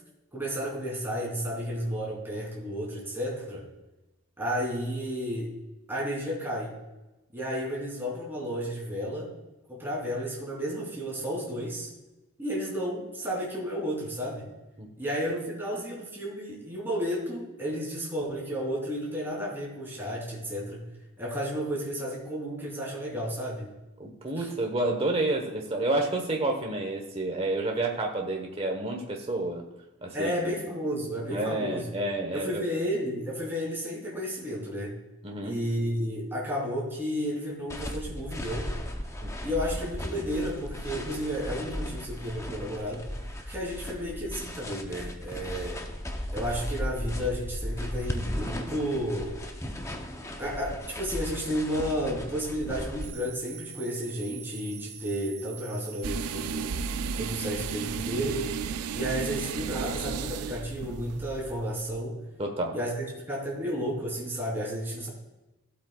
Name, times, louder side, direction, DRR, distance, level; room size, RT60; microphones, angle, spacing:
voice 1, 0.3-3.6 4.4-5.5 5.9-6.7 7.3-9.3 9.7-11.9 12.4-14.5 15.0-20.8 21.2-23.7 24.4-24.5 30.1-31.9 32.3-34.9 35.4-38.7 39.4-43.1 43.4-45.8 46.3-49.4 50.4-56.7 57.2-58.5 58.9-62.2 62.7-65.1, equal, 10° right, -4 dB, 3.1 m, -32 dB
voice 2, 24.0-29.6 30.0-30.3 31.3-32.6 35.2-35.6 39.2-39.3 62.4-62.8, right 2 dB, 25° right, 1 dB, 1.1 m, -29 dB
sound 1, 37.7-53.1, equal, 15° left, 0.7 m, -36 dB
sound 2, 53.0-58.2, right 8 dB, 45° right, 1.5 m, -45 dB
sound 3, 56.0-62.0, right 6 dB, 90° right, 0.4 m, -34 dB
15.5 x 8.2 x 2.3 m, 1.0 s
head